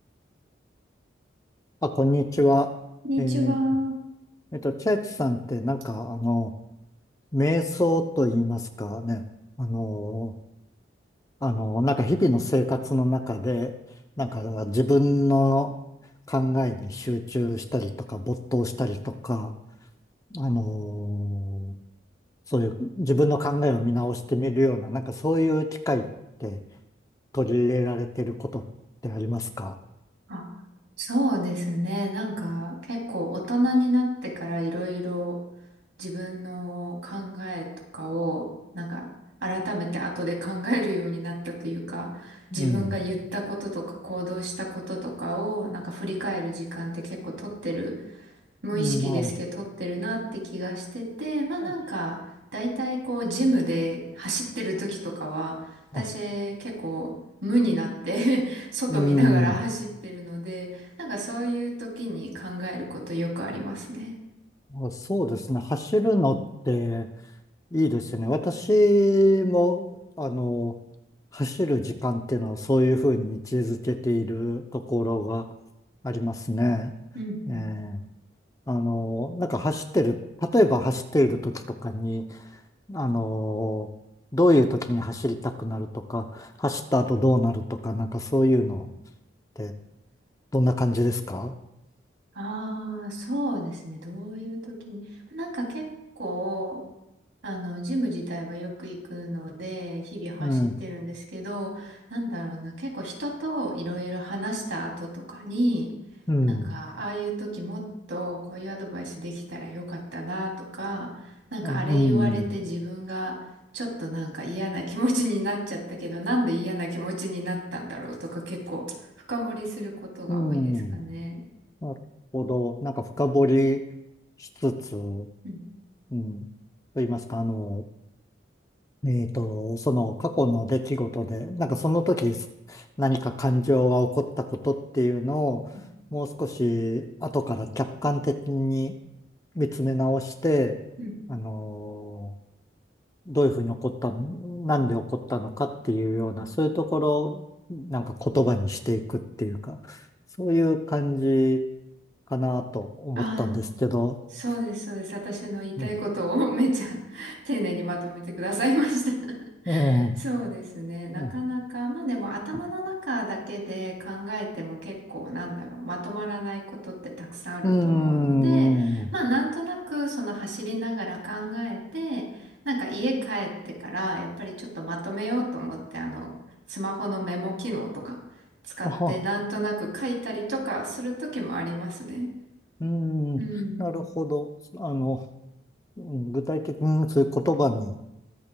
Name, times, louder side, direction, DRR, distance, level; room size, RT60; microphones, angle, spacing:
voice 1, 1.8-2.7 3.2-3.6 4.5-6.5 7.3-9.2 9.6-10.3 11.4-13.7 14.2-15.7 16.3-19.5 20.3-21.7 22.5-26.0 26.4-26.6 27.3-28.6 29.0-29.8 42.5-43.0 48.7-49.3 51.6-51.7 55.9-56.0 58.9-59.5 64.7-66.4 66.6-67.1 67.7-70.7 71.3-75.5 76.0-76.9 77.5-78.0 78.7-82.4 82.9-83.9 84.3-88.9 89.6-89.7 90.5-91.5 100.4-100.7 106.3-106.7 111.6-112.5 120.3-121.1 121.8-122.0 122.3-123.8 124.4-125.3 126.1-126.5 126.9-127.8 129.0-135.6 136.1-138.9 139.5-140.7 141.3-142.3 143.3-150.0 150.4-151.6 152.3-154.2 155.8-155.9 159.7-160.1 161.1-161.3 167.6-169.1 178.8-179.2 182.8-183.4 183.8-184.5 184.7-185.2 186.0-188.0, left 1 dB, 20° left, 6 dB, 0.6 m, -25 dB
voice 2, 3.0-3.9 30.3-30.4 31.0-35.3 36.0-37.6 37.9-38.5 38.7-39.0 39.4-48.3 48.6-52.2 52.5-57.1 57.4-64.1 77.1-77.7 92.3-95.0 95.3-95.8 96.1-96.8 97.4-105.9 106.5-107.8 108.1-111.1 111.5-113.3 113.7-118.8 119.3-121.4 125.4-125.6 135.7-135.8 141.0-141.1 146.4-146.5 153.2-153.5 154.4-159.1 159.6-159.9 160.2-168.7 169.1-173.5 173.8-176.3 176.7-178.2 178.8-182.3 183.4-183.9, right 1 dB, 85° right, 0 dB, 3.0 m, -30 dB
22.5 x 8.3 x 2.3 m, 0.89 s
head